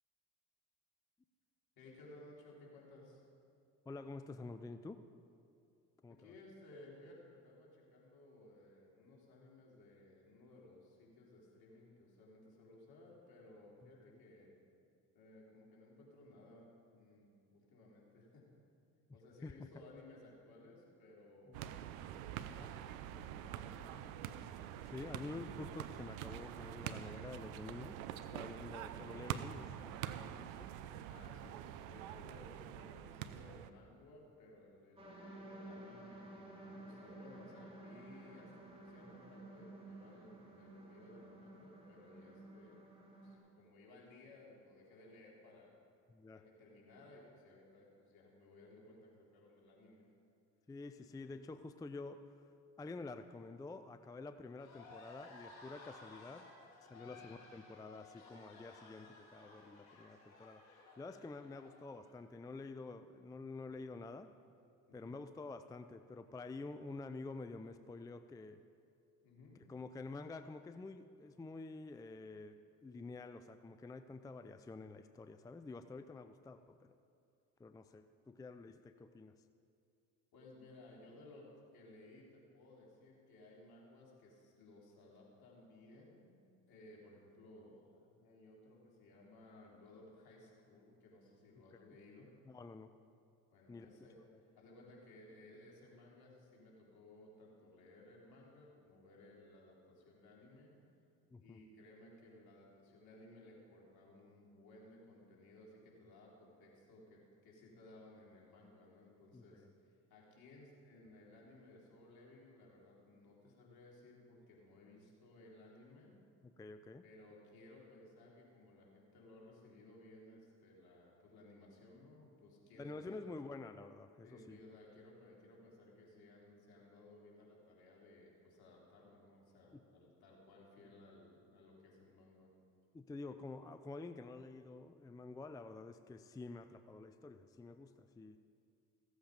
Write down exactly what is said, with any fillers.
Hola, ¿cómo estás, Anabrín? ¿Y tú? ¿Cómo te Aquí, va? Fíjate que estaba checando eh, unos animes de en uno de los sitios de streaming que usualmente suelo usar, pero fíjate que eh, como que no encuentro nada mm, últimamente. O sea, sí he visto animes actuales, pero Sí, a mí justo se me acabó la novela de los domingos. Estaba viendo Solo Leveling. el manhwa, pero el, el manga estuvo bueno. O sea, vi hasta recientemente lo que va el, el envío del manga, pero ya este, pues como iba al día, lo dejé de leer para, para Ya. que terminara y pues ya ahorita pues ya me voy dando cuenta que sacaron el anime. Sí, sí, sí. De hecho, justo yo, alguien me la recomendó, acabé la primera temporada y de pura casualidad salió la segunda temporada, así como al día siguiente que acabo de ver la primera temporada. La verdad es que me, me ha gustado bastante. No he leído, no, no he leído nada, pero me ha Ujú, gustado bastante. Pero por ahí un, un amigo medio me spoileó que, ujú, que como que el manga, como que es muy, es muy eh, lineal, o sea, como que no hay tanta variación en la historia, ¿sabes? Digo, hasta ahorita me ha gustado, pero, pero no sé. ¿Tú que ya lo leíste, qué opinas? Pues mira, yo de lo que leí te puedo decir que hay manguas que s- los adaptan bien. Eh, por ejemplo, hay otro que se llama God of High School, que no sé si lo Ok. has leído. No, no, no. Bueno, Ni lo ese, escucho. haz de cuenta que eh, ese manga sí me tocó tanto leer el manga como ver el- la adaptación de anime. Ujú. Y créeme que en la adaptación de anime le cortaron un buen de contenido, así que te daba contexto que, que sí te daban en el manga, ¿no? Ok. Entonces, aquí en, en el anime de Solo Leveling, la verdad no te sabría decir porque no he visto el anime, Ok, ok. pero quiero pensar que como la gente lo ha recibido bien, este, la, pues la animación, ¿no? Pues La quiero animación es muy pensar. buena, la verdad, eso Sí, sí. que, o sea, quiero, pe- quiero pensar que sí han, se han dado bien a la tarea de, pues, adaptarlo, ¿no? O sea, Y, al tal cual fiel al, a lo que es el manga. y te digo, como, ah, como alguien que no ha leído el manga, la verdad es que sí me ha atrapado la historia, sí me gusta, sí.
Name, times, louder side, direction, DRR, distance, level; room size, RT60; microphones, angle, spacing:
voice 1, 1.8-3.2 6.1-14.5 15.1-18.5 19.1-24.4 31.1-42.9 43.2-45.7 46.3-50.1 56.9-57.1 64.9-65.2 69.2-69.6 80.3-81.5 81.7-86.3 86.7-92.3 93.5-100.7 101.4-116.2 117.0-123.3 124.2-132.5, left 2 dB, 65° left, -3 dB, 3.5 m, -59 dB
voice 2, 3.9-5.0 6.0-6.3 14.1-14.2 19.4-19.7 21.5-21.7 22.6-22.7 24.8-28.0 28.3-30.7 46.1-46.4 50.7-52.5 52.8-56.5 56.8-64.3 64.9-68.6 69.7-76.9 77.6-79.3 91.8-92.0 92.5-92.9 93.7-93.9 101.3-101.6 109.3-109.7 116.6-117.0 122.8-124.6 129.7-129.8 132.9-138.4, left 3 dB, 10° left, 9 dB, 0.4 m, -49 dB
sound 1, 21.5-33.7, right 10 dB, 80° right, 0.6 m, -46 dB
sound 2, 35.0-43.4, right 2 dB, 15° right, 2.6 m, -54 dB
sound 3, 54.6-62.1, left 3 dB, 85° left, 2.9 m, -57 dB
15.0 x 8.1 x 5.2 m, 2.4 s
hypercardioid pair, 60°, 40 cm